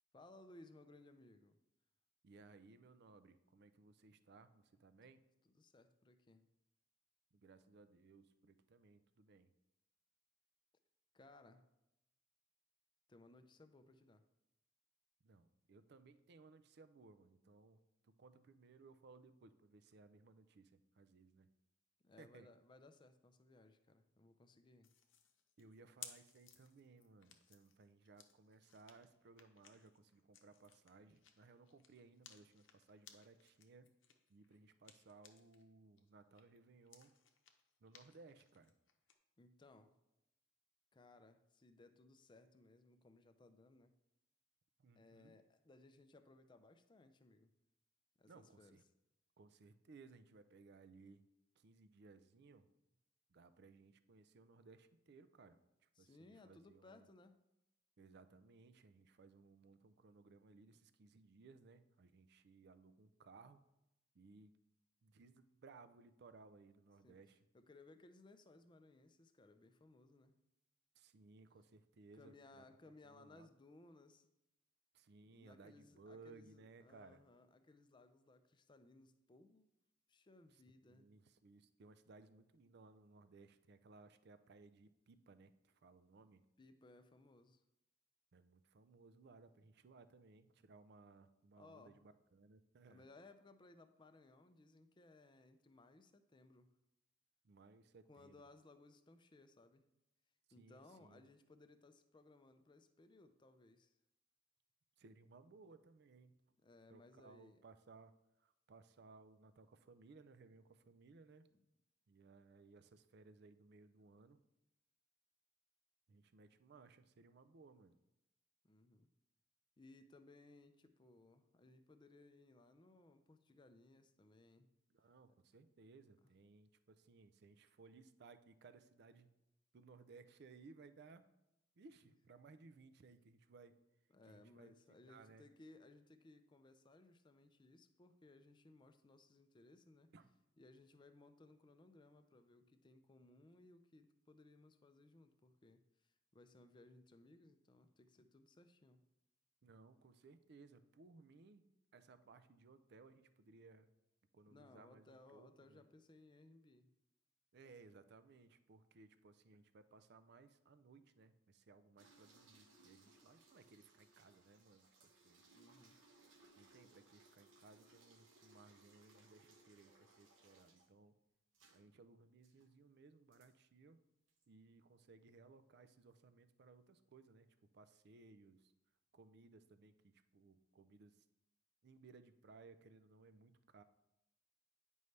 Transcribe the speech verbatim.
Fala, Luiz, meu grande amigo. E aí, meu nobre, como é que você está? Você está bem? Tudo certo por aqui. Graças a Deus, por aqui também, tudo bem. Cara, tem uma notícia boa pra te dar. Não, eu também tenho uma notícia boa, mano. Então, tu conta primeiro, eu falo depois, pra ver se é a mesma notícia, às vezes, né? É, vai dar, vai dar certo nossa viagem, cara. Eu vou conseguir. Eu ia falar isso aí também, mano. Então, pra gente já começar a se programar, já conseguir comprar passagem. Na real, eu não comprei ainda, mas eu achei umas passagens baratinhas. E pra gente passar o Natal e o Réveillon no Nordeste, cara. Então, cara, se der tudo certo mesmo, como já tá dando, né? Uhum. É, da gente a gente aproveitar bastante, amigo. Não, Essas com cer- férias. com certeza a gente vai pegar ali quinze diazinho, dá pra gente conhecer o Nordeste inteiro, cara. Tipo assim, Sim, é tudo fazer perto, um. né? Exatamente, a gente faz um, monta um cronograma ali desses quinze dias, né? A gente aluga um carro e desbrava o litoral aí do Sim. Nordeste. Eu queria ver aqueles lençóis maranhenses, cara, bem famoso, né? Sim, com certeza. Dá Caminhar, pra caminhar lá nas continuar. dunas, Sim, andar de naqueles, bug, aqueles, né, cara? aham, aqueles lagos lá cristalinos. Poxa vida. Isso, isso. Tem umas cidades muito lindas lá no Nordeste. Tem aquela, acho que é a praia de Pipa, né? Que fala o nome. Pipa é famoso. É muito famoso lá, dá pra gente ir lá também, tirar uma, uma onda de Ó, bacana. a melhor época pra ir lá pro Maranhão dizem que é entre maio e setembro, Maio e quando setembro. as lagoas estão cheias, sabe? Sim, Então, a sim. gente poderia estar se programando para esse período, talvez. Seria uma boa também. É, mas Trocar, o- aí, passar, passar o Natal com a família, né? O Réveillon com a família, né? E aí essas férias aí do meio do ano, a gente mete marcha, seria uma boa, mano. uhum. E também, tipo, a gente poderia ir lá no Porto de Galinhas também. Não, com certeza. Tem, tipo assim, se a gente for listar aqui cada cidade do Nordeste aí, vai dar, vixe, para mais de vinte aí que a gente vai, que a É, gente vai mas a visitar, gente tem né? que, a gente tem que conversar justamente isso, porque a gente mostra nossos interesses, né? E a gente vai montando um cronograma para ver o que tem em comum e o que poderíamos fazer junto, porque vai ser uma viagem entre amigos, então tem que ser tudo certinho. Não, com certeza. Por mim, essa parte de hotel a gente poderia Não, economizar mais um hotel, pouco, hotel já né? pensei em Airbnb. É, exatamente, porque, tipo assim, a gente vai passar mais a noite, né? Vai ser algo mais pra dormir. E a gente lá não vai querer ficar em casa, né, mano? Tipo assim, Uhum. não tem pra que ficar em casa, tem um margem aí, não deixa inteiro aí pra ser explorado. Então, a gente aluga um mesinhozinho mesmo, baratinho, e consegue realocar esses orçamentos para outras coisas, né? Tipo, passeios, comidas também, que, tipo, comidas em beira de praia, querendo ou não, é muito caro.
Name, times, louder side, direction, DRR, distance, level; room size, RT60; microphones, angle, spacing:
voice 1, 0.1-1.6 5.6-6.5 11.1-11.6 13.1-14.2 22.0-24.9 39.4-39.9 40.9-43.9 45.0-47.5 48.2-48.8 56.0-57.4 67.0-67.2 67.5-70.4 72.2-74.3 75.3-79.7 80.1-81.1 86.6-87.6 91.5-92.1 92.9-96.7 98.1-99.9 100.5-103.9 106.6-107.6 111.5-111.6 118.6-119.1 119.8-124.7 125.3-125.4 134.1-140.1 140.6-149.0 154.5-156.9 165.5-166.0, left 2 dB, 25° left, 9 dB, 0.4 m, -63 dB
voice 2, 2.2-5.2 7.3-9.5 15.2-21.5 22.2-22.5 25.6-33.9 34.3-37.1 37.8-38.7 44.8-45.3 48.3-48.8 49.4-51.3 51.6-52.7 53.3-57.1 58.0-63.7 64.1-64.6 65.0-67.5 71.0-72.7 73.0-73.5 74.9-77.2 80.5-80.6 80.9-86.4 88.3-93.0 97.4-98.5 100.6-101.3 105.0-106.5 106.9-108.1 108.4-111.5 112.1-114.4 116.1-118.0 124.9-129.3 129.7-131.3 131.8-133.7 134.3-134.7 135.1-135.5 140.1-140.3 149.6-153.9 154.3-155.8 157.5-165.4 166.6-171.2 171.7-174.0 174.5-178.7 179.1-181.3 181.8-183.8, right 4 dB, 55° right, 12 dB, 0.4 m, -63 dB
sound 1, 24.8-35.6 36.0-39.2, left 8 dB, 75° left, 0.8 m, -62 dB
sound 2, 162.0-170.9 171.5-171.8 172.4-172.6 173.3-173.5 174.3-174.5, right 3 dB, 85° right, 1.0 m, -68 dB
9.3 x 5.3 x 3.3 m, 0.87 s
head